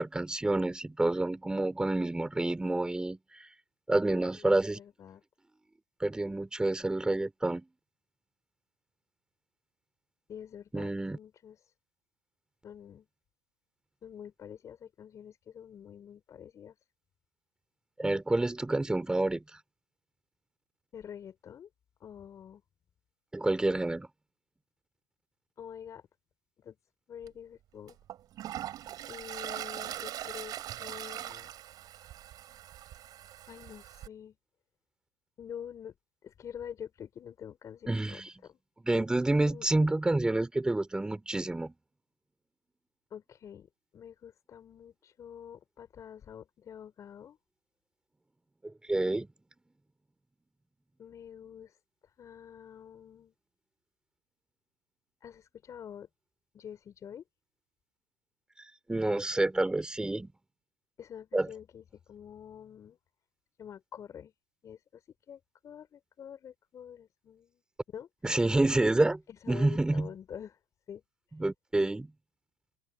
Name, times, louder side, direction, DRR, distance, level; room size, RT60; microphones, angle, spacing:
voice 1, 0.0-3.5 3.9-4.8 6.0-7.6 10.7-11.2 18.0-19.4 23.3-24.1 37.9-38.3 38.8-41.7 48.6-49.3 58.9-60.3 61.3-61.5 68.2-69.2 69.5-70.1 71.4-72.1, right 2 dB, 10° right, 3.4 m, -28 dB
voice 2, 4.1-5.2 10.3-11.6 12.6-13.1 14.0-16.7 20.9-21.7 22.0-22.6 25.6-26.0 26.6-26.8 27.1-28.0 29.1-31.5 33.5-34.4 35.4-35.9 36.2-38.2 38.5-38.6 39.4-39.7 43.1-43.7 43.9-47.4 51.0-51.7 52.2-53.3 55.2-56.1 56.5-57.2 61.0-63.0 63.6-64.3 64.6-65.0 65.3-67.6 67.9-68.1 69.3-70.6 70.9-71.0, left 8 dB, 40° left, 4.8 m, -47 dB
Toilet flush, 27.2-27.3 27.9-34.1, right 12 dB, 50° right, 5.1 m, -41 dB
open air
supercardioid pair, 95°, 8 cm